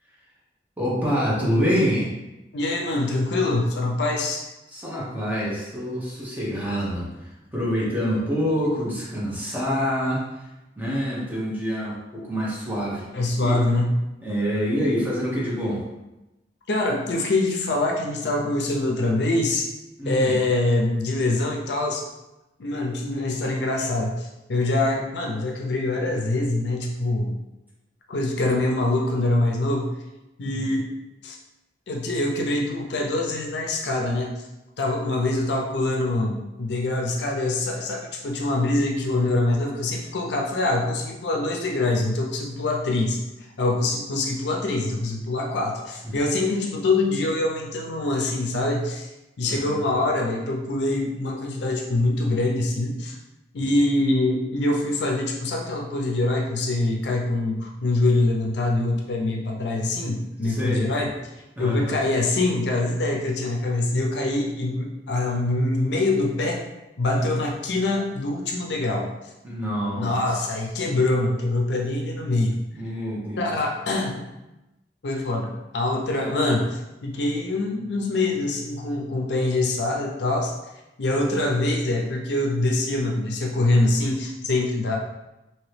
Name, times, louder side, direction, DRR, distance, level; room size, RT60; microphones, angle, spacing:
voice 1, 0.8-2.1 4.7-7.1 7.5-10.3 10.8-13.1 13.4-13.6 14.2-15.8 20.0-20.4 30.4-30.7 46.0-46.1 49.4-49.8 53.6-53.7 60.4-60.9 61.6-62.0 67.1-67.4 69.4-70.5 70.9-71.0 72.7-73.5, equal, 10° right, -6 dB, 0.9 m, -26 dB
voice 2, 2.5-4.4 13.1-13.9 16.7-19.7 20.0-22.0 22.6-27.3 28.1-29.9 30.4-30.8 31.2-31.4 31.9-34.3 34.8-43.2 43.6-49.1 49.4-53.2 53.5-61.1 61.6-66.6 67.0-69.1 70.0-72.5 73.4-74.2 75.0-80.5 81.0-85.0, left 2 dB, 70° left, 0 dB, 0.5 m, -24 dB
2.9 x 2.8 x 3.2 m, 0.98 s
head